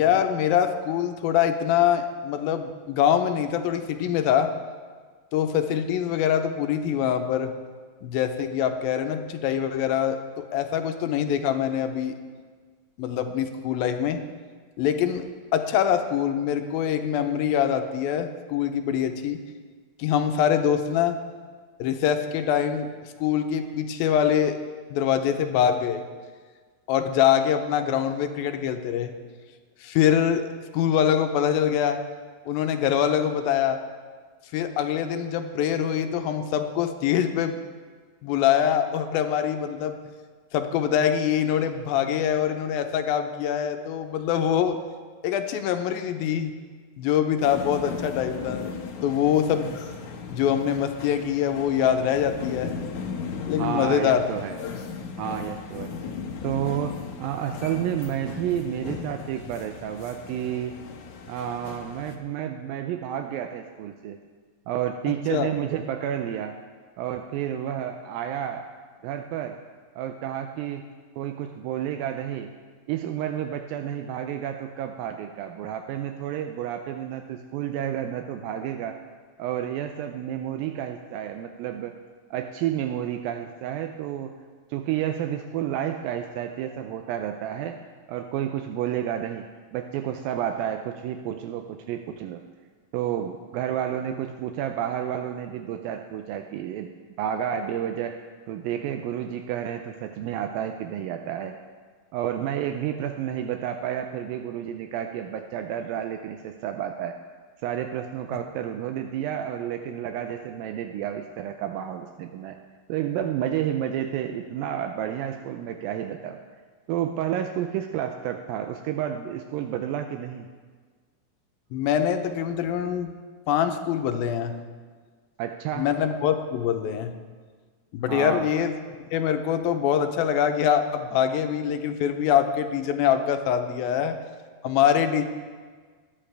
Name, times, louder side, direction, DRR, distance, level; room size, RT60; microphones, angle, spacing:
voice 1, 0.0-4.5 5.3-7.5 8.0-12.2 13.0-14.2 14.8-15.2 15.5-19.4 20.0-21.2 21.8-22.9 23.2-24.6 24.9-26.0 26.9-29.1 29.8-30.4 30.7-32.0 32.5-33.8 34.5-37.6 38.2-40.0 40.5-44.8 45.2-46.5 47.0-48.7 49.0-49.8 50.3-52.7 53.5-54.2 54.6-54.8 65.3-65.5 121.7-123.1 123.5-124.6 125.8-127.1 127.9-128.7 129.1-134.1 134.6-135.3, left 9 dB, 85° left, 7 dB, 2.6 m, -24 dB
sound 1, 47.4-62.2, left 5 dB, 70° left, 2.1 m, -37 dB
voice 2, 53.6-54.6 55.2-55.9 56.4-60.7 61.3-64.2 64.7-66.6 67.0-68.6 69.0-69.6 70.0-70.9 71.1-72.5 72.9-79.0 79.4-81.9 82.3-84.3 84.7-87.8 88.1-89.4 89.7-92.4 92.9-96.9 97.2-98.2 98.5-101.5 102.1-107.2 107.6-112.6 112.9-116.4 116.9-120.5 125.4-125.9 128.1-128.5, right 10 dB, 85° right, 6 dB, 2.3 m, -30 dB
20.0 x 10.0 x 3.4 m, 1.5 s
omnidirectional pair, 4.1 m